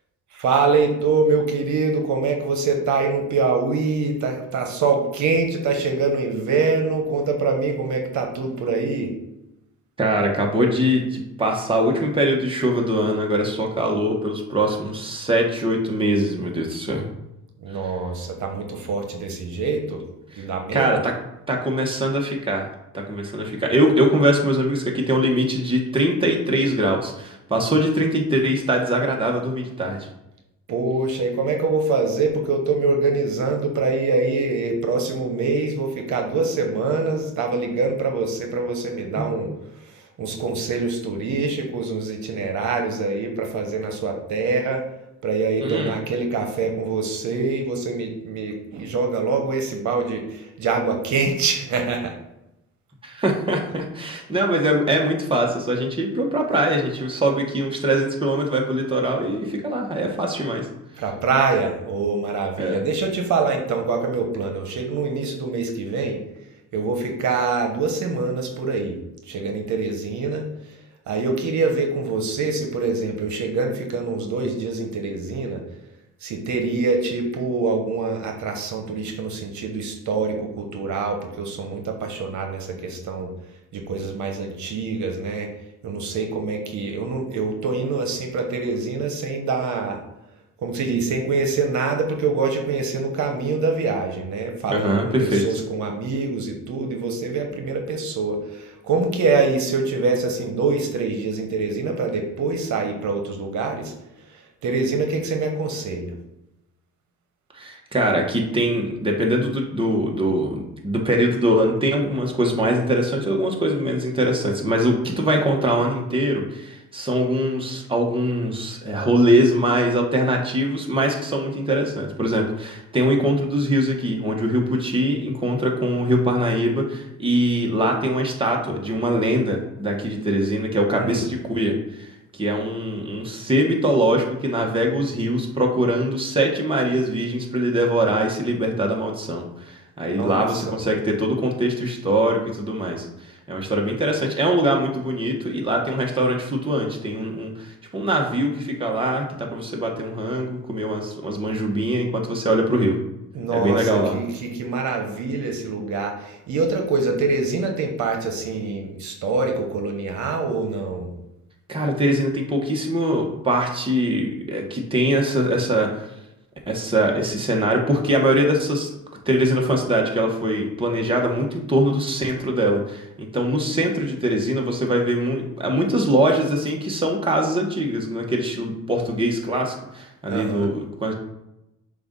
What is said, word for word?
Fala, Heitor, meu querido, como é que você tá aí no Piauí? Tá, tá sol quente, tá chegando o inverno. Conta pra mim como é que tá tudo por aí. Cara, acabou de, de passar o último período de chuva do ano, agora é só calor pelos próximos sete, oito meses, meu Deus do céu. Nossa, tá muito forte desse jeito? Dá Cara, tá, medo? tá começando a ficar, tá começando a ficar. Eu, eu converso com meus amigos que aqui tem um limite de trinta e três graus. Passou de trinta e três, tá desagradável dormir de tarde. Poxa, e como é que eu vou fazer? Porque eu tô me organizando para ir aí próximo mês, vou ficar duas semanas. Estava ligando para você, para você me dar um- uns conselhos turísticos, uns itinerários aí para fazer na sua terra, para ir aí tomar Hum. aquele café com você e você me, me joga logo esse balde de água quente. Não, mas é, é muito fácil, é só a gente ir pro- pra praia, a gente sobe aqui uns trezentos quilômetros, vai pro litoral e fica lá, aí é fácil demais. Pra praia? Ô, maravilha. É. Deixa eu te falar então qual que é o meu plano. Eu chego no início do mês que vem, eu vou ficar duas semanas por aí, chegando em Teresina. Aí eu queria ver com você se, por exemplo, eu chegando, ficando uns dois dias em Teresina, se teria tipo alguma atração turística no sentido histórico, cultural, porque eu sou muito apaixonado nessa questão de coisas mais antigas, né? Eu não sei como é que eu não, eu tô indo assim para Teresina sem dar, como se diz, sem conhecer nada, porque eu gosto de conhecer no caminho da viagem, né? Falando Aham, com pessoas, perfeito. com amigos e tudo, e você vê a primeira pessoa. Como que é aí se eu tivesse assim dois, três dias em Teresina para depois sair para outros lugares? Teresina, o que que você me aconselha? Cara, aqui tem, dependendo do, do, do, do período do ano, tem algumas coisas mais interessantes e algumas coisas menos interessantes. Mas o que tu vai encontrar o ano inteiro são alguns, alguns é, rolês mais alternativos, mas que são muito interessantes. Por exemplo, tem um encontro dos rios aqui, onde o Rio Puti encontra com o Rio Parnaíba e lá tem uma estátua de uma lenda daqui de Teresina, que é o Cabeça de Cuia, que é um, um ser mitológico que navega os rios procurando sete Marias virgens para ele devorar e se libertar da maldição. Aí lá você Nossa, consegue ter todo o contexto histórico e tudo mais. É uma história bem interessante. É um lugar muito bonito e lá tem um restaurante flutuante. Tem um, um- tipo um navio que fica lá, que dá para você bater um rango, comer umas, umas manjubinhas enquanto você olha pro rio. É bem nossa, legal que, lá. que, que maravilha esse lugar. E outra coisa, Teresina tem parte assim histórico, colonial ou não? Cara, Teresina tem pouquíssima parte é, que tem essa, essa essa, esse cenário, porque a maioria dessas. Teresina foi uma cidade que ela foi planejada muito em torno do centro dela. Então, no centro de Teresina, você vai ver mu- há muitas lojas assim que são casas antigas, naquele estilo português clássico, ali Aham. no,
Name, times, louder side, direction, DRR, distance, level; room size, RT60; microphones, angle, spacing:
voice 1, 0.3-9.1 17.6-20.0 20.4-21.0 30.7-39.5 39.9-44.8 45.2-52.1 61.0-66.2 66.7-69.0 69.3-70.5 71.1-75.6 76.2-83.3 83.7-85.5 85.8-90.0 90.6-103.9 104.3-106.1 130.9-131.3 140.1-140.8 153.3-161.1 180.3-180.7, right 4 dB, 75° right, 4 dB, 1.0 m, -24 dB
voice 2, 10.0-17.1 17.7-17.8 20.3-21.1 21.5-22.7 22.9-30.1 39.2-39.3 45.6-45.9 53.0-60.7 62.6-62.8 94.7-95.4 107.5-153.0 153.5-154.2 161.7-166.1 166.7-168.9 169.2-181.1, equal, 15° right, 0 dB, 1.3 m, -22 dB
6.8 x 2.6 x 5.3 m, 0.89 s
cardioid pair, 90°, 30 cm